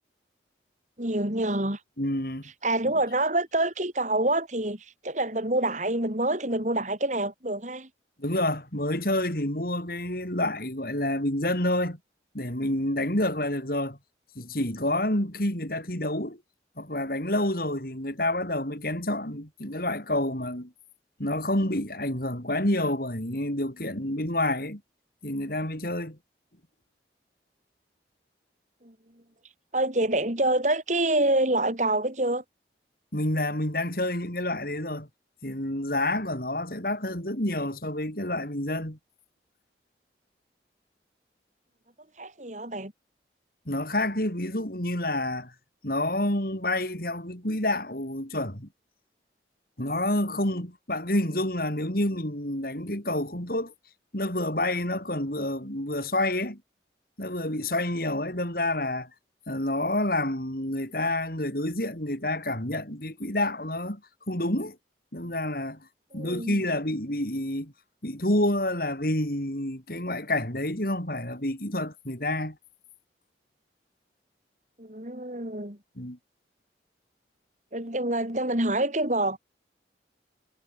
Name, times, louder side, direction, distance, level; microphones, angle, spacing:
voice 1, 1.0-1.8 2.6-7.9 28.8-28.9 29.7-32.4 42.2-42.9 66.1-66.6 74.8-75.8 77.7-79.4, right 1 dB, 40° right, 4.2 m, -27 dB
voice 2, 2.0-2.4 8.2-12.0 12.3-14.0 14.4-16.4 16.8-20.7 21.2-24.8 25.2-26.2 33.1-35.1 35.4-39.0 43.7-45.5 45.8-48.7 49.8-53.7 54.1-56.6 57.2-59.1 59.5-64.0 64.3-64.8 65.1-65.8 66.1-67.7 68.0-72.6 76.0-76.2, left 1 dB, 55° left, 5.7 m, -28 dB
head